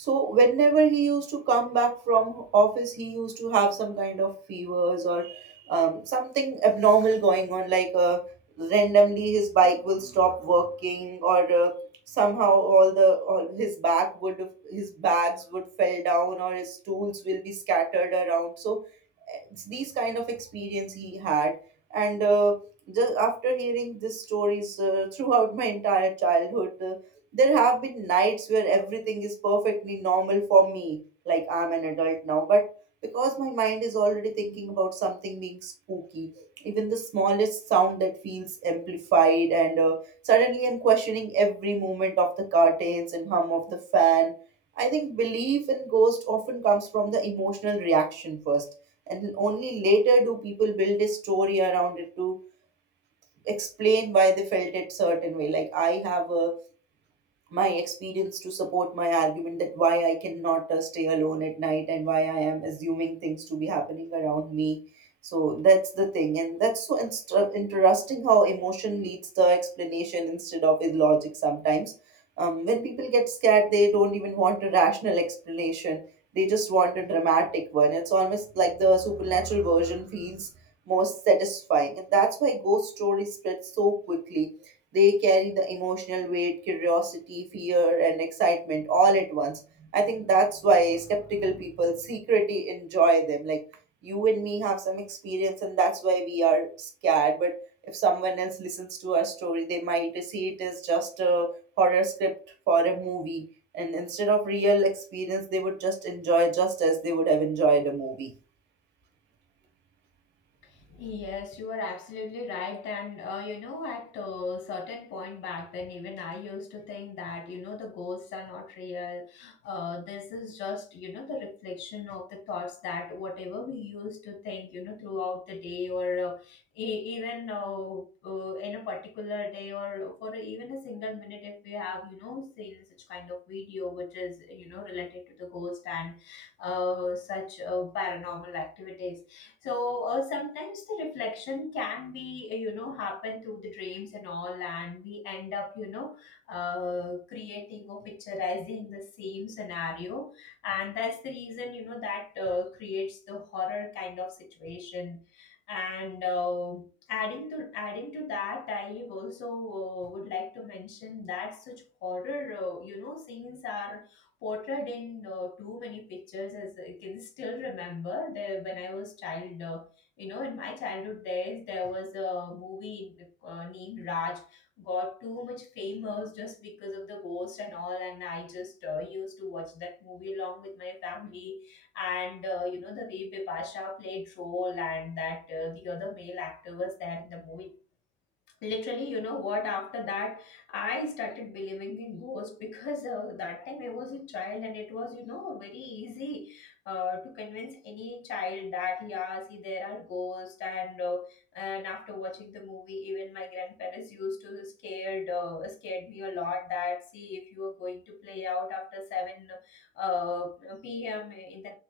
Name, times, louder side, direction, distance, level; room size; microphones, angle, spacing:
voice 1, 0.0-8.2 8.6-11.7 12.1-18.8 19.3-19.4 19.7-21.6 21.9-22.6 22.9-27.0 27.3-31.0 31.3-32.6 33.1-36.3 36.6-40.0 40.2-44.3 44.8-48.6 49.1-52.3 53.5-56.5 57.5-64.8 65.3-71.9 72.4-76.0 76.3-80.5 80.9-84.5 84.9-89.6 89.9-93.6 94.0-97.5 97.9-102.3 102.7-103.5 103.7-108.3, right 3 dB, 65° right, 0.9 m, -24 dB
voice 2, 110.7-169.8 170.2-187.7 188.6-211.7, left 4 dB, 70° left, 0.8 m, -36 dB
3.9 x 2.9 x 2.2 m
cardioid pair, 155°, 20 cm